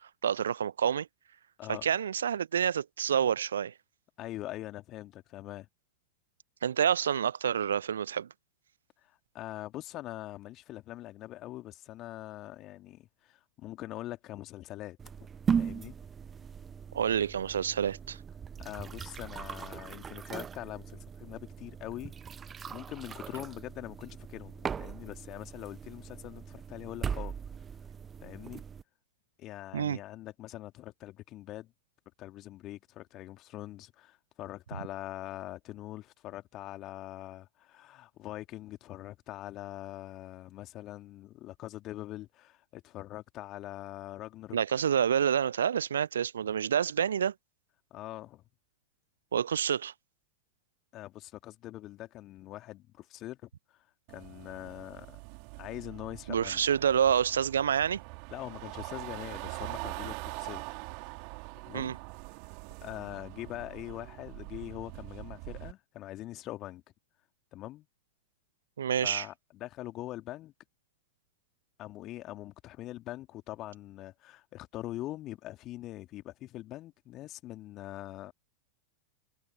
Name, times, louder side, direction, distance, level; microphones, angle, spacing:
voice 1, 0.2-1.1 1.7-3.7 6.6-8.3 16.9-18.2 29.7-30.0 44.5-47.3 49.3-49.9 56.3-58.0 61.7-62.0 68.8-69.3, right 8 dB, 65° right, 0.7 m, -28 dB
voice 2, 4.2-5.7 9.0-15.0 15.6-16.0 18.6-22.1 22.7-27.3 28.2-28.6 29.4-31.7 32.2-44.6 47.9-48.4 50.9-53.8 54.1-55.2 55.6-56.6 58.3-60.6 61.7-62.0 62.8-66.8 67.5-67.9 69.0-70.5 71.8-78.3, left 15 dB, 35° left, 2.5 m, -43 dB
sound 1, 15.0-28.8, right 7 dB, 20° right, 0.8 m, -38 dB
sound 2, 54.1-65.7, right 38 dB, 45° right, 2.5 m, -43 dB
figure-of-eight pair, 90°, 0 cm